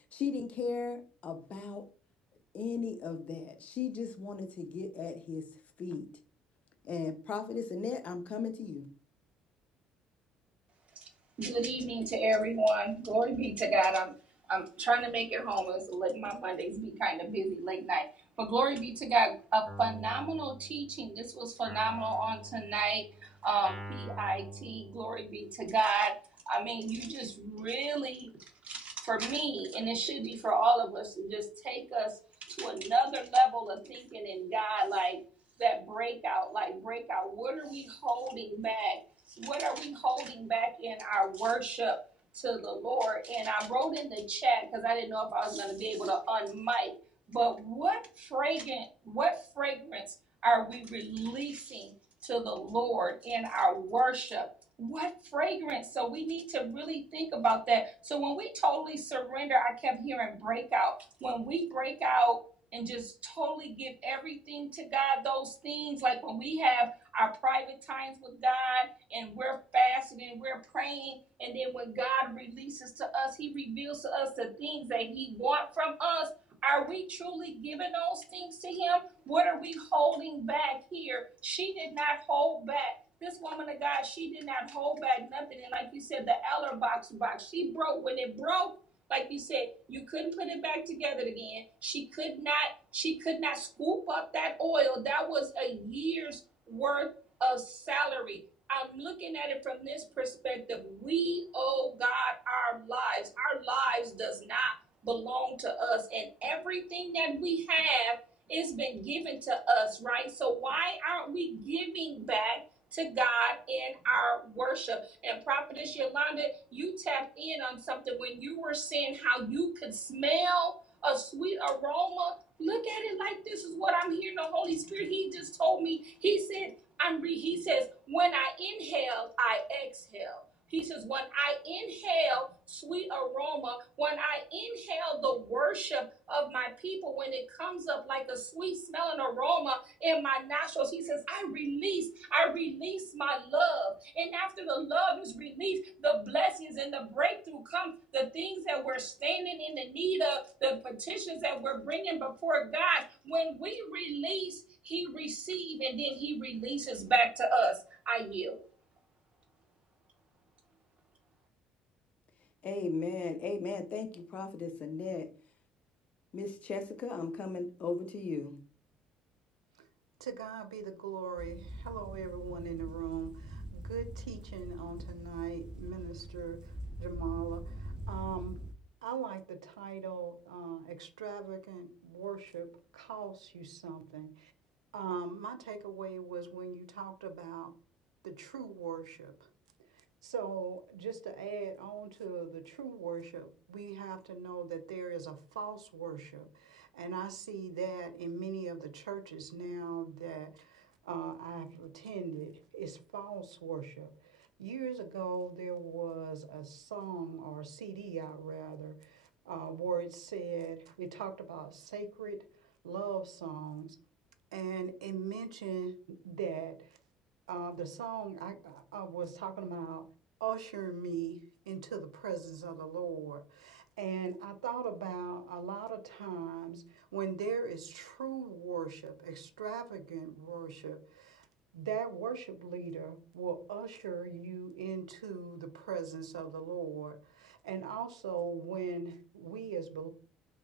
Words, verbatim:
She didn't care about any of that. She just wanted to get at his feet. And Prophetess Annette, I'm coming to you. Good evening to everyone. Glory be to God. I'm I'm trying to make it home, so let my Mondays be kind of busy late night. But glory be to God. A phenomenal teaching. This was phenomenal on tonight. Um, P I T. Glory be to God. I mean, you just really, for me, and it should be for all of us, to just take us to another level of thinking in God, like that breakout, like breakout. What are we holding back? What are we holding back in our worship to the Lord? And I wrote in the chat because I didn't know if I was going to be able to unmic, but what fragrant, what fragrance are we releasing to the Lord in our worship? What fragrance? So we need to really think about that. So when we totally surrender, I kept hearing breakout. When we break out and just totally give everything to God, those things, like when we have our private times with God and we're fasting and we're praying, and then when God releases to us, he reveals to us the things that he wants from us. Are we truly giving those things to him? What are we holding back here? She did not hold back. This woman of God, she did not hold back nothing. And like you said, the Eller box box, she broke. When it broke, like you said, you couldn't put it back together again. She could not, she could not scoop up that oil. That was a year's worth of salary. I'm looking at it from this perspective. We owe God our lives. Our lives does not belong to us. And everything that we have has been given to us, right? So why aren't we giving back to God in our worship? And Prophetess Yolanda, you tapped in on something when you were saying how you could smell a sweet aroma. Look at it like this is what I'm hearing the Holy Spirit. He just told me, he said, I'm re- he says, when I inhale, I exhale. He says, when I inhale sweet aroma, when I inhale the worship of my people, when it comes up like a sweet smelling aroma in my nostrils, he says, I release, I release my love. And after the love is released, the blessings and the breakthrough come, the things that we're standing in the need of, the petitions that we're bringing before God. When we release, he receives, and then he releases back to us. I yield. Amen. Amen. Thank you, Prophetess Annette. Miss Jessica, I'm coming over to you. To God be the glory. Hello, everyone in the room. Good teaching on tonight, Minister Jamala. Um, I like the title, uh, Extravagant Worship Costs You Something. Um, my takeaway was when you talked about the true worship. So just to add on to the true worship, we have to know that there is a false worship. And I see that in many of the churches now that uh, I've attended, is false worship. Years ago, there was a song or a C D out rather, uh, where it said, it talked about sacred love songs. And it mentioned that Uh, the song I, I was talking about usher me into the presence of the Lord. And I thought about a lot of times when there is true worship, extravagant worship, that worship leader will usher you into the presence of the Lord. And also when we as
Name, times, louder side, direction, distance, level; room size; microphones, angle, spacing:
voice 1, 0.1-1.9 2.5-5.5 5.8-6.1 6.8-8.9 162.6-165.3 166.3-168.5, left 5 dB, 45° left, 0.6 m, -37 dB
voice 2, 11.4-14.1 14.5-18.1 18.4-26.1 26.5-28.3 28.6-32.1 32.5-35.2 35.6-39.0 39.3-41.9 42.3-46.9 47.3-50.0 50.4-51.9 52.2-54.5 54.8-60.9 61.2-62.4 62.7-66.9 67.1-76.3 76.6-79.0 79.3-82.9 83.2-88.7 89.1-96.4 96.7-97.1 97.4-98.4 98.7-104.7 105.0-108.1 108.5-112.6 112.9-120.7 121.0-122.3 122.6-126.7 127.0-130.4 130.7-157.8 158.1-158.6, right 3 dB, 45° right, 0.9 m, -32 dB
Guitar, 19.7-21.2 21.7-25.5, right 1 dB, 5° left, 0.8 m, -46 dB
voice 3, 170.2-178.6 179.0-182.7 182.9-184.5 184.9-187.7 188.2-189.5 190.2-212.4 212.8-214.0 214.5-215.9 216.2-216.9 217.5-220.0 220.4-221.4 221.7-231.5 231.7-240.1, right 7 dB, 85° right, 0.3 m, -40 dB
sound 1, 171.4-178.7, right 1 dB, 25° right, 0.4 m, -43 dB
3.0 x 2.2 x 2.7 m
hypercardioid pair, 55°, 3 cm